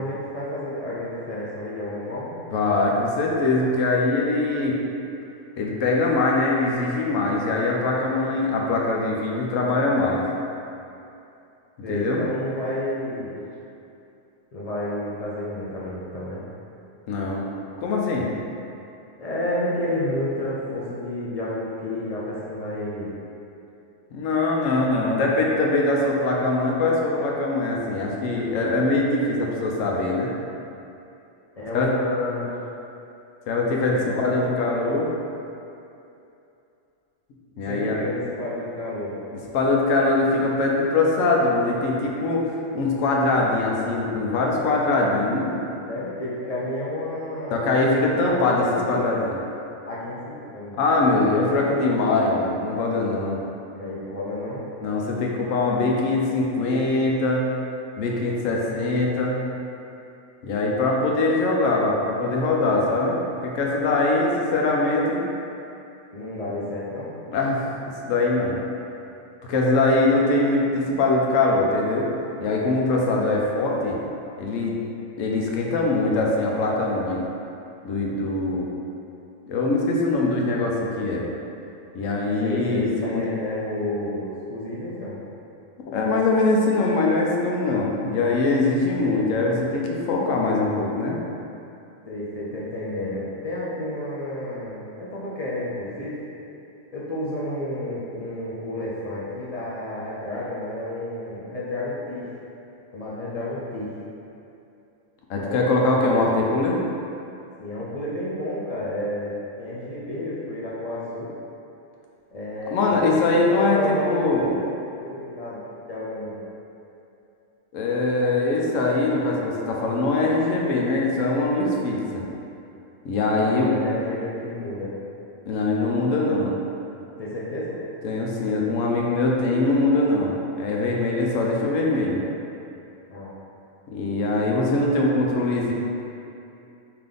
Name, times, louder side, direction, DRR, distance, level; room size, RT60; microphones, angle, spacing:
voice 1, 0.0-2.4 11.8-13.4 14.5-16.4 19.2-23.2 31.6-32.5 33.9-34.5 37.7-39.2 45.8-47.7 48.3-49.1 49.8-50.8 53.7-54.7 66.1-67.1 82.4-85.2 92.1-96.2 96.9-102.2 102.9-103.9 105.4-106.2 107.6-111.3 112.3-114.7 115.0-116.4 123.3-124.9 127.2-127.8 133.1-133.3, left 1 dB, 55° left, -8 dB, 0.4 m, -30 dB
voice 2, 2.5-4.8 5.6-10.2 11.9-12.2 17.1-17.4 17.8-18.2 24.1-30.3 31.7-31.9 33.5-35.1 37.6-38.0 39.5-45.5 47.5-49.4 50.8-53.4 54.8-57.5 58.0-59.4 60.4-65.2 67.3-67.6 68.0-68.6 69.4-72.1 72.4-74.0 74.4-74.8 75.2-77.2 77.8-78.7 79.5-81.2 81.9-83.2 85.9-91.2 105.3-106.8 112.7-114.5 117.7-122.2 123.0-123.7 125.5-126.5 128.0-132.2 133.9-135.7, left 2 dB, 90° left, -2 dB, 1.0 m, -22 dB
3.4 x 2.8 x 3.7 m, 2.7 s
omnidirectional pair, 1.3 m